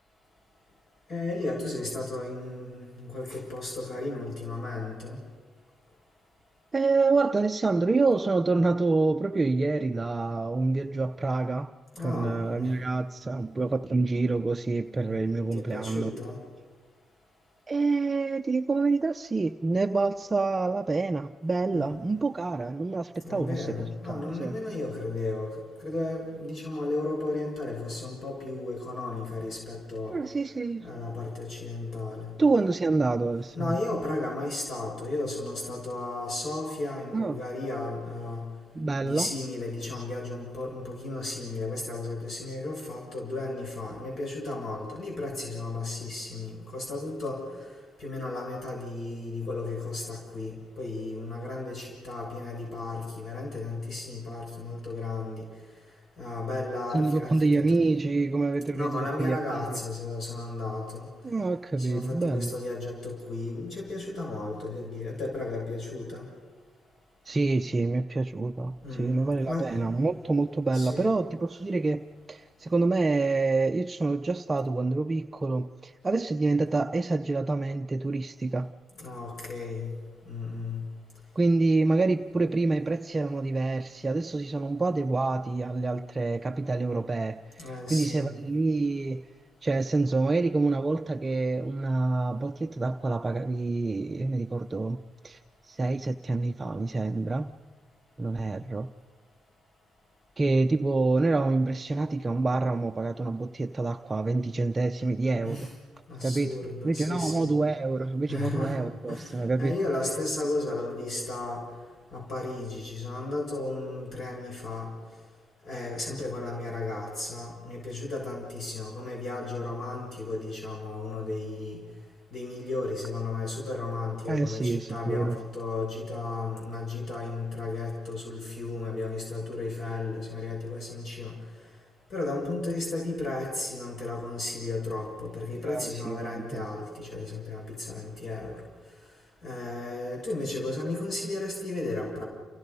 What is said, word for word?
E Elia, tu sei stato in, in qualche posto carino ultimamente? Eh, guarda Alessandro, io sono tornato proprio ieri da un viaggio a Praga con Ah, la mia ragazza, abbiamo fatto un giro così per il mio ti è compleanno. piaciuto? E ti dico la verità, sì, ne è valsa la pena, bella, un po' cara, non me È l'aspettavo fosse vero? così No, cara, non sì. nemmeno io credevo. Credevo, diciamo, l'Europa orientale fosse un po' più economica rispetto Ah, sì, sì. alla parte occidentale. Tu quando sei andato, No, Alessandro? io a Praga mai stato, io sono stato a Sofia in Ah, Bulgaria, eh, di bella. simile, diciamo, un viaggio un po', un pochino simile, questa è la cosa più simile che ho fatto due anni fa, mi è piaciuta molto, lì i prezzi sono bassissimi, costa tutto più o meno la metà di, di quello che costa qui, poi una grande città piena di parchi, veramente tantissimi parchi molto grandi, eh, bella Sei andato archi- con degli architettura. amici, come avete No, con la organizzato con mia gli amici? ragazza sono sono andato. Ah, ho Ci siamo capito, fatti bello. questo viaggetto qui. Ci è piaciuta molto, devo dire. A te Praga è piaciuta? Sì, sì, mi è piaciuta, sì, ne vale Mm, la ma pena, molto molto bella, sì. però ti posso dire che secondo me io ci sono già stato quando ero piccolo, adesso è diventata esageratamente turistica, Ah, ok. Mm, quindi magari pure prima i prezzi erano diversi, adesso si sono un po' adeguati alle altre capitali europee, eh quindi se vai sì. lì, cioè nel senso magari come una volta che una bottiglietta d'acqua la pagavi, io mi ricordo sei sette anni fa, mi sembra, non erro. Che tipo noi eravamo impressionati che a un bar avevamo pagato una bottiglietta d'acqua a venti centesimi di euro, capito? Assurdo, Invece sì, no, mo sì. due euro, invece mo due euro costano, Eh, capito? io la stessa cosa l'ho vista a Parigi, ci sono andato un- tre anni fa, eh, sempre con la mia ragazza. Mi è piaciuta tantissimo come viaggio romantico, diciamo, uno dei, dei migliori, secondo me, super romantica Eh come sì, città. Abbiamo sicuro. fatto gita- una gita in traghetto sul fiume, abbiamo visto la Tour Eiffel, siamo arrivati quasi in cima. Però da un punto di vista di prezzi non te la consiglio troppo, perché i Eh prezzi sono sì, veramente capito. alti, cioè ad esempio una pizza venti euro. Eh, tu invece cosa mi consiglieresti di vedere a Praga?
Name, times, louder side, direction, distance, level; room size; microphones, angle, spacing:
voice 1, 1.1-5.2 12.0-12.7 15.5-16.4 21.7-21.9 23.2-30.2 30.8-32.3 33.5-38.4 39.0-47.4 48.0-55.5 56.2-57.8 58.7-61.1 61.8-66.2 68.8-69.9 70.7-71.1 79.0-79.9 80.3-80.8 87.6-88.4 105.4-105.7 106.1-107.5 108.3-109.3 109.6-111.6 112.1-114.9 115.7-121.8 122.3-131.4 132.1-138.6 139.4-142.3, left 2 dB, 50° left, 7.0 m, -34 dB
voice 2, 6.7-11.7 12.0-16.1 17.7-23.7 24.1-24.6 30.1-30.9 32.4-33.8 37.1-37.4 38.7-39.3 39.9-40.0 56.9-59.8 61.2-62.5 67.2-78.7 81.4-89.3 89.6-97.5 98.2-98.9 100.4-105.7 106.2-106.5 106.8-109.7 124.3-125.4 135.7-136.7, right 3 dB, 20° right, 0.6 m, -27 dB
29.5 x 29.5 x 5.5 m
cardioid pair, 120°, 0 cm